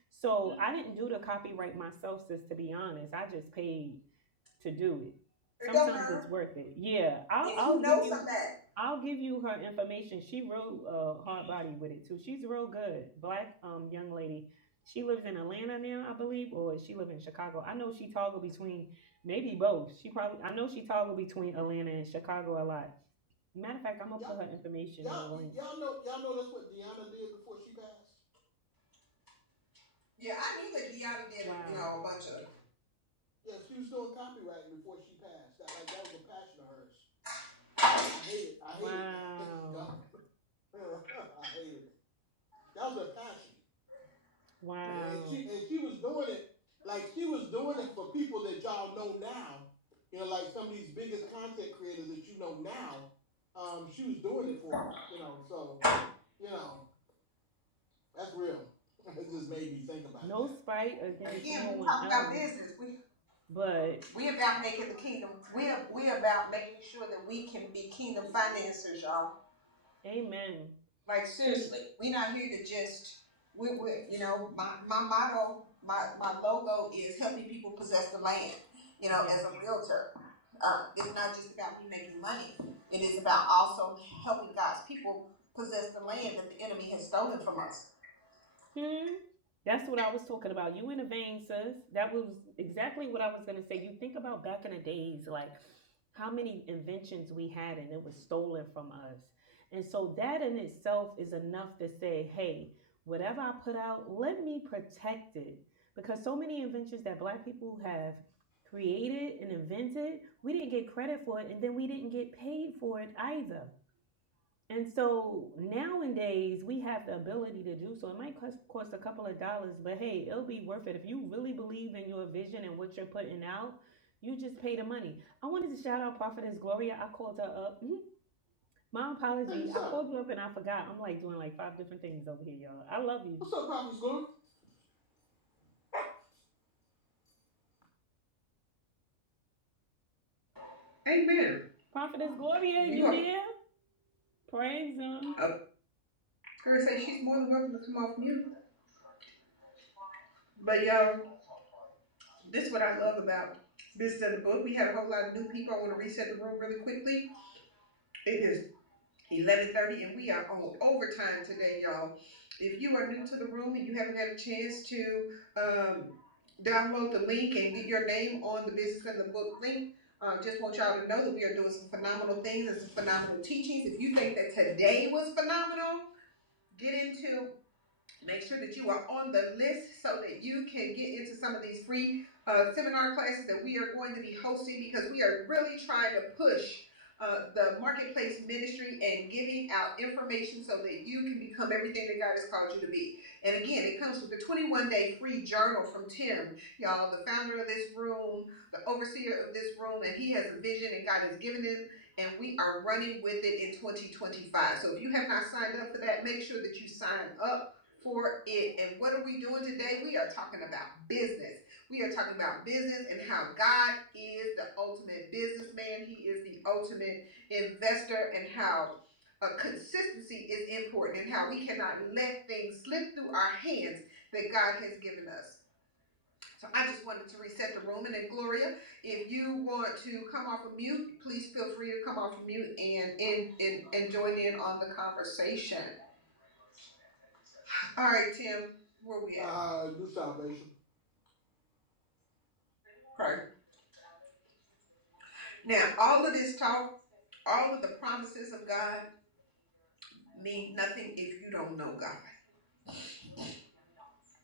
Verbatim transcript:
So I didn't do the copyright myself, sis, to be honest. I just paid to do it. Sometimes it's worth it. Yeah, I'll, I'll you know give you. I'll give you her information. She real uh, hard body with it too. She's real good. Black um young lady. She lives in Atlanta now, I believe, or she live in Chicago. I know she toggle between maybe both. She probably. I know she toggle between Atlanta and Chicago a lot. Matter of fact, I'm gonna y'all, put her information y'all, on. Y'all know, y'all know that's what Deanna did before she passed. Yeah, I knew that Deanna did, wow. you know, a bunch of. Yeah, she was doing copywriting before she passed. That, like, that was a passion of hers. I hate it. I hate wow. it. I hate it. That was a passion. Wow. And she, and she was doing it, like, she was doing it for people that y'all know now. You know, like some of these biggest content creators that you know now. Um, she was doing it for them, you know, so, you know, that's real. It just made me think about it. No that. spite against Again, we talk about business. We, but we about making the kingdom, we're, we're about making sure that we can be kingdom financiers, y'all. Amen. Like, seriously, we're not here to just, we're, we're you know, my, my motto, my, my logo is helping people possess the land, you know, yes. as a realtor. Um, it's not just about me making money. It is about also helping God's people possess the land that the enemy has stolen from us. Hmm. That's what I was talking about. You in the vein, sis. That was exactly what I was going to say. You think about back in the days, like how many inventions we had and it was stolen from us. And so that in itself is enough to say, hey, whatever I put out, let me protect it. Because so many inventions that Black people have created and invented, we didn't get credit for it, and then we didn't get paid for it either. And so nowadays we have the ability to do so. It might cost, cost a couple of dollars, but hey, it'll be worth it. If you really believe in your vision and what you're putting out, you just pay the money. I wanted to shout out Prophetess Gloria. I called her up. Mm-hmm. My apologies. I called you up and I forgot. I'm like doing like five different things over here, y'all. I love you. What's up, Prophetess Gloria? Amen. Prophetess Gloria, you, you there? Praise Him. Uh, her say she's more than welcome to come off mute. But y'all, this is what I love about Business of the Book. We have a whole lot of new people. I want to reset the room really quickly. It is eleven thirty and we are on overtime today, y'all. If you are new to the room and you haven't had a chance to um, download the link and get your name on the Business of the Book link, Uh, just want y'all to know that we are doing some phenomenal things and some phenomenal teachings. If you think that today was phenomenal, get into, make sure that you are on the list so that you can get into some of these free uh, seminar classes that we are going to be hosting, because we are really trying to push uh, the marketplace ministry and giving out information so that you can become everything that God has called you to be. And again, it comes with a twenty-one day free journal from Tim, y'all, the founder of this room, the overseer of this room, and he has a vision and God has given him, and we are running with it in twenty twenty-five. So if you have not signed up for that, make sure that you sign up for it. And what are we doing today? We are talking about business. We are talking about business and how God is the ultimate businessman. He is the ultimate investor, and how uh, consistency is important, and how we cannot let things slip through our hands that God has given us. So I just wanted to reset the room. And then Gloria, if you want to come off of mute, please feel free to come off of mute and, and, and, and join in on the conversation. All right, Tim, where we at? Uh, New Salvation. Okay. Now, all of this talk, all of the promises of God mean nothing if you don't know God.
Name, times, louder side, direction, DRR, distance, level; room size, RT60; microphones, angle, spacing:
voice 1, 0.2-4.0 4.6-5.1 5.7-8.2 8.8-14.4 15.0-18.9 19.2-22.9 23.5-25.5 31.4-31.9 38.7-39.9 44.6-45.4 60.2-62.4 63.5-64.0 70.0-70.7 71.5-71.7 79.2-79.4 88.8-89.2 89.7-95.8 96.2-99.2 99.7-102.7 103.1-105.5 106.0-108.2 108.7-113.7 114.7-123.7 124.2-125.1 125.4-128.1 128.9-133.4 141.9-143.5 144.5-145.4, right 4 dB, 60° right, 6 dB, 1.8 m, -37 dB
voice 2, 5.6-6.2 7.4-8.5 30.2-32.5 35.7-35.8 37.2-38.4 41.4-41.5 43.9-44.0 44.8-45.0 47.7-47.8 54.4-54.5 54.7-55.2 55.8-56.0 61.2-62.9 64.1-69.3 71.1-73.1 73.5-75.6 75.8-80.3 80.6-82.5 82.9-85.2 85.5-87.8 140.6-141.6 142.2-142.3 142.8-143.1 145.2-145.5 146.6-148.6 149.0-149.1 149.6-149.7 150.0-150.2 150.6-151.9 152.4-153.5 153.9-157.6 158.3-158.6 159.3-166.1 166.6-169.8 170.2-176.0 176.7-177.5 178.2-207.6 208.0-218.9 219.4-225.4 226.6-236.1 236.8-236.9 237.7-238.7 239.0-239.5 242.9-243.4 244.0-244.3 245.2-246.8 247.5-249.0 250.1-252.2 252.9-253.6 254.0-254.1, left 1 dB, 15° right, -5 dB, 5.4 m, -33 dB
voice 3, 25.0-28.0 33.4-37.0 38.3-40.0 40.7-41.8 42.7-43.5 44.8-46.4 46.8-49.7 50.1-53.0 53.5-54.8 55.1-55.8 56.4-56.8 58.1-58.6 59.0-60.5 61.2-61.4 129.5-129.9 133.4-134.3 135.9-136.2 239.4-240.7, left 1 dB, 35° left, -1 dB, 3.0 m, -41 dB
12.0 x 6.7 x 6.1 m, 0.38 s
omnidirectional pair, 1.4 m